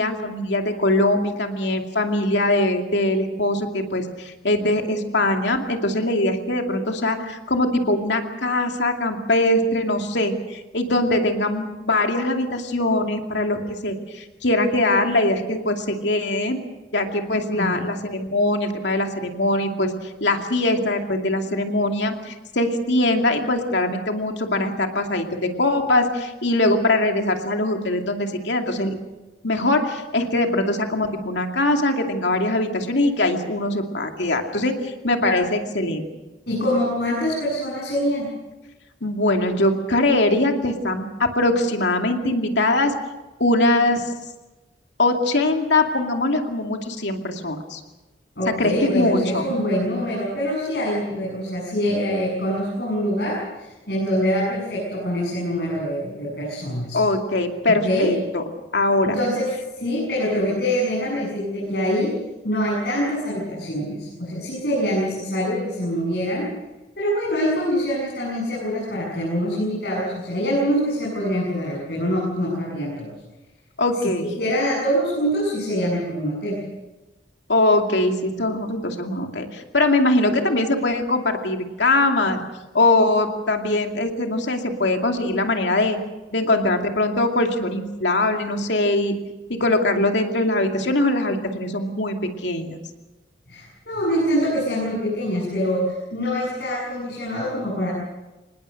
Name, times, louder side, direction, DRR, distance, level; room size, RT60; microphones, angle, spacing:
voice 1, 0.0-16.6 16.9-19.9 20.2-29.0 29.4-36.0 39.0-42.9 43.4-44.1 45.0-47.8 48.6-49.5 56.9-58.4 58.7-59.1 73.8-74.3 77.5-82.4 82.7-86.0 86.3-89.1 89.5-92.8, left 2 dB, 75° left, 3 dB, 2.5 m, -22 dB
voice 2, 36.5-38.3 48.4-57.0 57.8-58.1 59.1-59.5 59.8-62.1 62.4-66.5 67.0-73.1 74.4-76.6 93.5-97.9, equal, 60° left, -5 dB, 7.9 m, -24 dB
25.5 x 20.0 x 6.6 m, 1.1 s
head